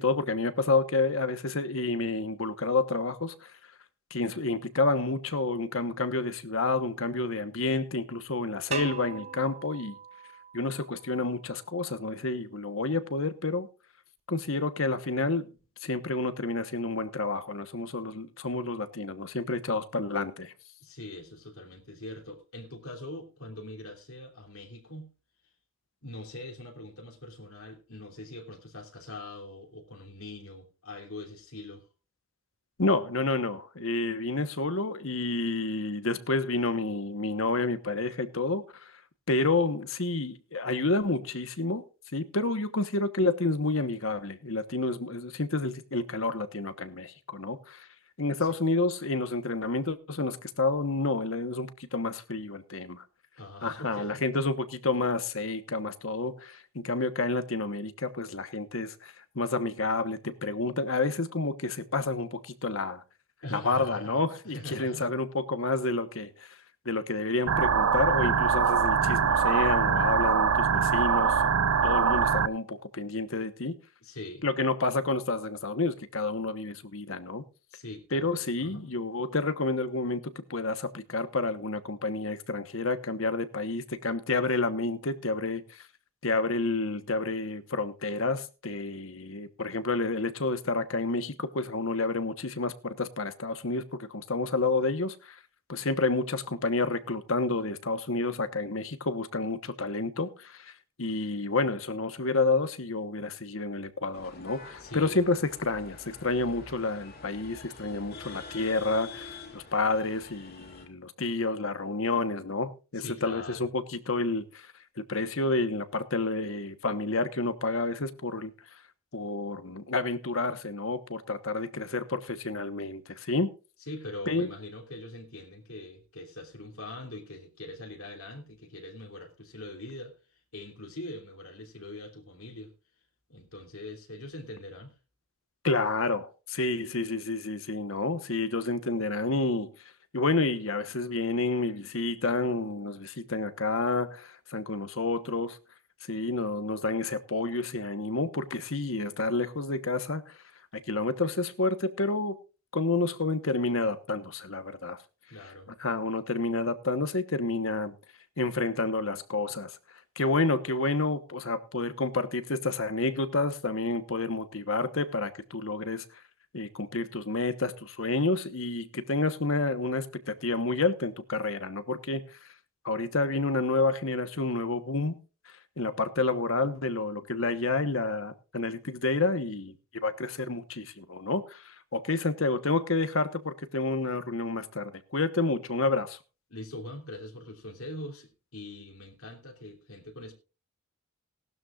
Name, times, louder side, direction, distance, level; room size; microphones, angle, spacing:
voice 1, 0.0-3.5 4.1-10.0 10.5-13.7 14.3-15.5 15.8-20.5 32.8-38.7 39.3-41.8 42.1-47.9 48.2-53.0 53.6-63.0 63.5-66.5 66.8-71.6 71.8-73.7 74.4-77.4 78.1-85.8 86.2-95.4 95.7-100.7 101.0-114.7 115.1-118.5 119.1-123.5 124.3-124.5 135.6-139.7 140.1-145.6 146.1-150.3 150.9-152.4 152.7-155.0 155.8-157.9 158.4-159.7 160.2-166.0 166.5-172.2 172.8-175.1 175.8-179.8 180.0-186.2, left 3 dB, 65° left, 1.2 m, -29 dB
sound 1, 8.7-11.6, right 7 dB, 30° right, 0.5 m, -41 dB
voice 2, 20.8-25.1 26.0-31.8 48.4-48.5 53.4-54.2 63.4-65.1 74.0-74.4 77.7-78.9 104.8-105.2 112.9-113.7 123.8-132.7 133.3-135.0 155.3-155.7 186.5-190.3, left 1 dB, 85° left, 3.2 m, -43 dB
sound 2, 67.5-72.5, right 6 dB, 80° right, 0.6 m, -23 dB
sound 3, 104.1-110.9, left 4 dB, 45° left, 3.0 m, -47 dB
18.5 x 12.0 x 2.5 m
head